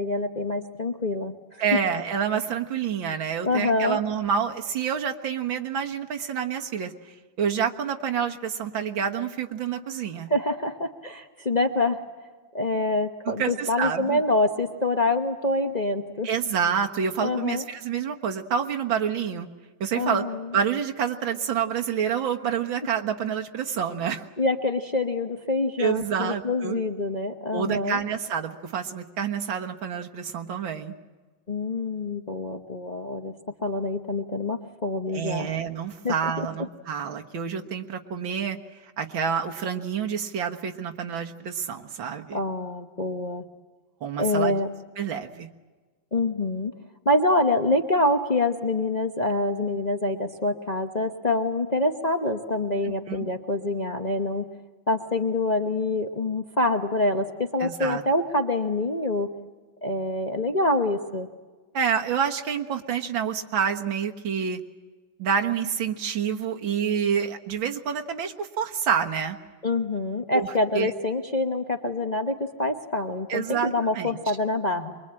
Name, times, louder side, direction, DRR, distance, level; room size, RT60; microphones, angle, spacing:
voice 1, 0.0-1.3 3.4-4.0 10.3-12.0 12.5-16.3 17.2-17.6 19.9-20.5 24.4-28.0 31.5-33.3 33.6-35.5 36.0-36.5 42.3-43.5 44.2-44.7 46.1-46.7 47.0-54.5 54.9-59.3 59.8-61.3 69.6-74.9, left 2 dB, 30° left, 4 dB, 0.9 m, -26 dB
voice 2, 1.6-10.3 13.3-14.2 16.2-19.5 19.8-20.2 20.5-24.2 25.8-26.8 27.5-30.9 35.1-38.6 39.0-42.4 44.0-44.6 45.0-45.5 53.1-53.3 57.6-58.0 61.7-64.6 65.2-69.4 70.3-70.9 73.3-74.2, right 7 dB, 80° right, 4 dB, 2.2 m, -28 dB
24.5 x 22.5 x 8.9 m, 1.3 s
omnidirectional pair, 2.1 m